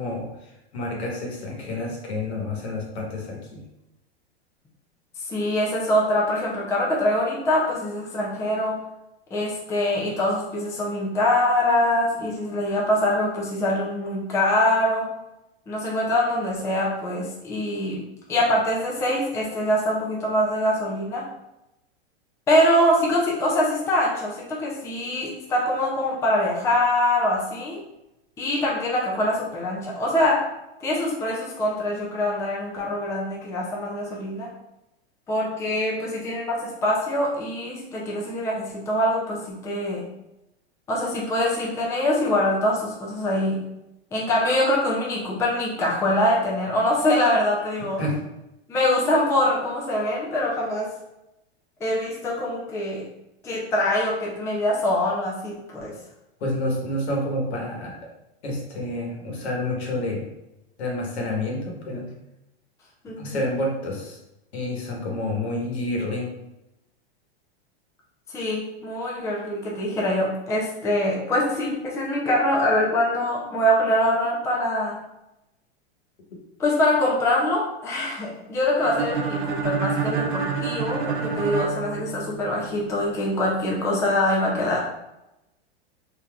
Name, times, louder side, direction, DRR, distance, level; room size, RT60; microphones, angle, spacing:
voice 1, 0.0-3.6 48.0-48.2 56.4-58.0 58.4-60.3 60.8-62.1 63.2-64.2 64.5-66.3, left 1 dB, 90° left, -1 dB, 1.2 m, -29 dB
voice 2, 5.2-8.8 9.3-15.1 15.7-18.0 18.3-21.2 22.5-27.8 28.4-30.4 30.8-34.5 35.3-40.1 40.9-43.6 44.1-48.0 48.7-50.9 51.8-53.1 53.4-55.9 63.0-63.4 68.3-75.0 76.6-84.8, left 1 dB, 10° left, -3 dB, 0.4 m, -24 dB
sound 1, 78.8-82.7, right 6 dB, 50° right, 0.5 m, -27 dB
3.6 x 2.7 x 2.3 m, 0.91 s
supercardioid pair, 140°, 32 cm